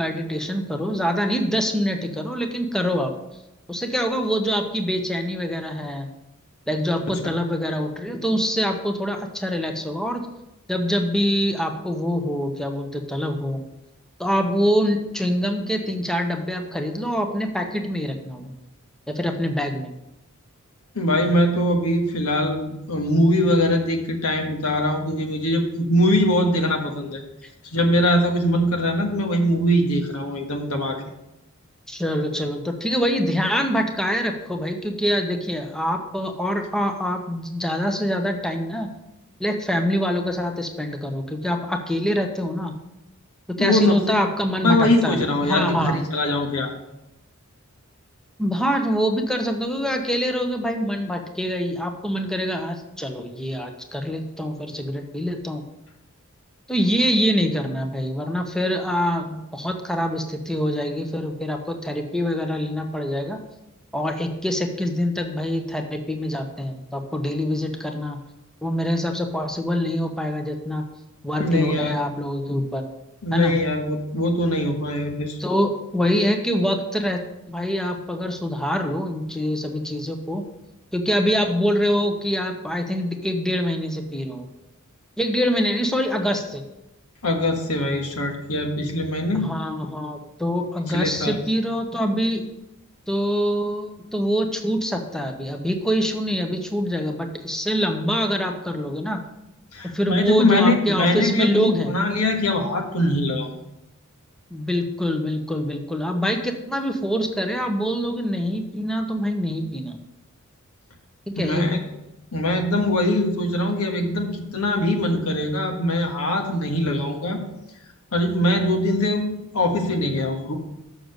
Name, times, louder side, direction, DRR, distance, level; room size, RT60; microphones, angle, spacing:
voice 1, 0.0-3.1 3.7-6.1 6.7-10.3 10.7-13.6 14.2-18.5 19.1-19.9 31.9-38.9 39.4-42.8 43.5-46.0 48.4-55.6 56.7-63.4 63.9-68.2 68.6-70.8 71.2-72.9 73.3-73.5 75.4-80.4 80.9-84.5 85.2-86.6 89.3-92.4 93.1-99.2 99.8-101.9 104.5-110.0 111.3-111.8, equal, 5° left, 4 dB, 0.8 m, -25 dB
voice 2, 20.9-27.2 27.7-31.0 43.6-44.2 44.6-46.7 71.4-72.1 73.2-75.4 87.2-89.5 90.9-91.4 99.7-103.5 111.3-111.8 112.3-117.4 118.1-120.5, left 1 dB, 90° left, 3 dB, 1.4 m, -22 dB
6.6 x 6.4 x 6.5 m, 0.90 s
head